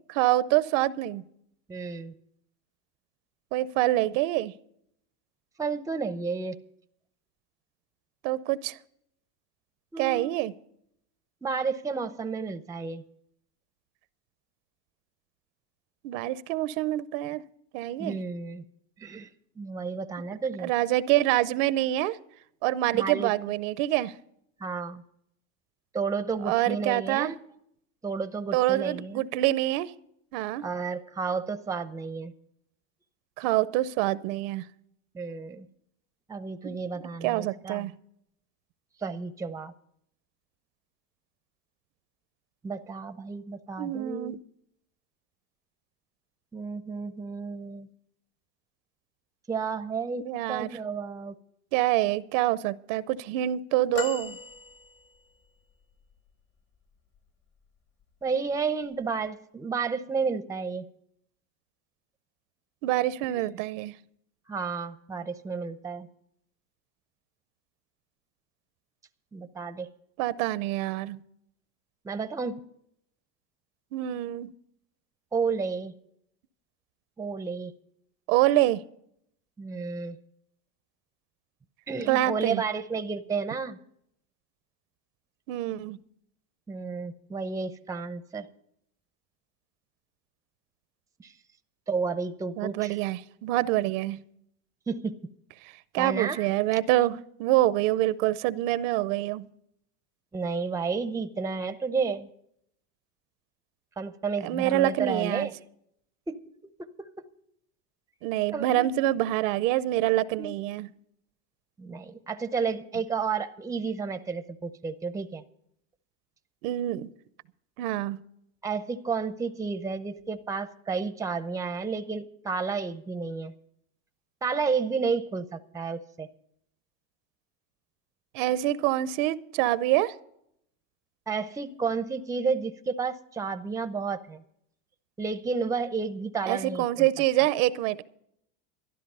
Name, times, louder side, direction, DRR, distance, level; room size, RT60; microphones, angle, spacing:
voice 1, 0.1-1.2 3.5-4.5 8.2-8.8 10.0-10.5 16.0-17.4 17.7-18.2 20.6-22.2 22.6-24.1 26.4-27.3 28.5-29.9 30.3-30.6 33.4-34.7 36.6-36.8 37.2-37.9 43.8-44.4 50.2-50.8 51.7-54.4 62.8-64.0 70.2-71.2 73.9-74.5 78.3-78.8 82.1-82.6 85.5-86.0 92.6-94.2 95.9-99.5 104.4-105.5 108.2-110.9 116.6-117.1 117.8-118.2 128.3-130.1 136.5-138.0, right 15 dB, 75° right, 16 dB, 0.8 m, -26 dB
voice 2, 1.7-2.1 5.6-6.6 9.9-10.4 11.4-13.0 18.0-18.6 19.0-19.3 19.6-20.7 22.9-23.3 24.6-25.0 25.9-27.4 28.0-29.2 30.6-32.3 35.1-35.7 36.3-37.9 39.0-39.7 42.6-44.4 46.5-47.9 49.5-51.3 58.2-60.8 64.5-66.1 69.3-69.9 72.0-72.6 75.3-75.9 77.2-77.7 79.6-80.2 81.9-83.8 86.7-88.5 91.2-91.3 91.9-93.0 94.9-95.2 96.0-96.5 100.3-102.3 104.0-105.5 106.3-106.4 106.8-107.1 108.5-108.9 110.4-110.6 111.8-115.4 118.6-123.5 124.4-126.3 131.3-134.4 135.2-137.1, right 5 dB, 10° right, 11 dB, 0.6 m, -31 dB
sound 1, 53.9-55.4 56.1-56.2, left 5 dB, 30° left, 1.1 m, -36 dB
13.0 x 11.5 x 5.5 m, 0.72 s
supercardioid pair, 125°, 39 cm